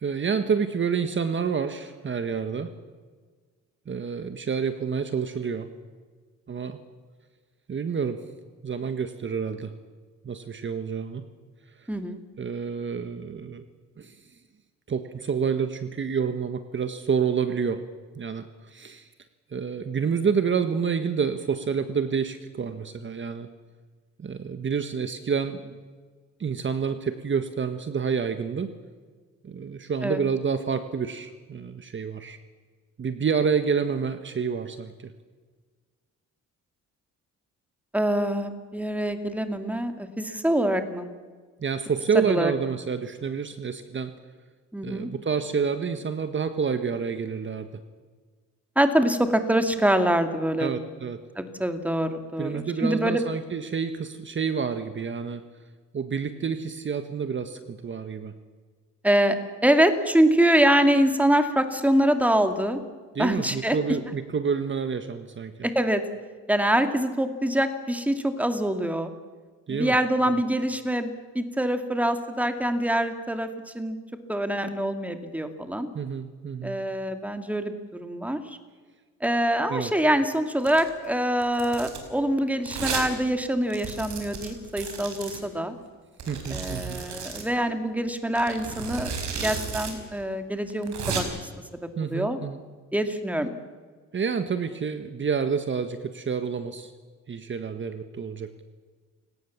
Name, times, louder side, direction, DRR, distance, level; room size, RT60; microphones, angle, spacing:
voice 1, 0.0-2.7 3.9-5.7 6.5-6.8 7.7-8.2 8.6-9.7 10.2-11.2 11.8-11.9 12.4-13.6 14.0-14.2 14.9-17.8 18.1-19.1 19.5-23.5 24.2-25.8 26.4-28.7 29.4-32.4 33.0-35.1 41.6-44.1 44.8-47.8 50.6-51.2 52.4-55.4 55.9-58.3 63.1-65.5 69.7-70.0 75.9-76.8 79.7-79.9 86.3-87.0 92.0-92.6 94.1-96.9 97.3-98.6, right 6 dB, 40° right, 9 dB, 1.5 m, -28 dB
voice 2, 11.9-12.2 30.0-30.2 37.9-41.1 42.1-42.5 44.7-45.1 48.8-50.7 51.4-53.2 59.0-59.4 59.6-62.8 63.2-63.8 65.6-66.0 66.5-69.1 69.7-73.5 73.7-74.0 74.3-75.9 76.6-78.6 79.2-85.8 86.5-91.2 91.7-92.4 92.9-93.5, right 1 dB, 5° right, 7 dB, 2.6 m, -25 dB
Domestic sounds home sounds, 80.6-80.9 81.4-82.1 82.7-83.1 83.4-83.5 83.7-85.4 86.2-87.5 88.4-89.9 90.2-90.3 90.7-91.2, right 6 dB, 70° right, 5.3 m, -33 dB
30.0 x 18.0 x 7.4 m, 1.5 s
cardioid pair, 90°, 30 cm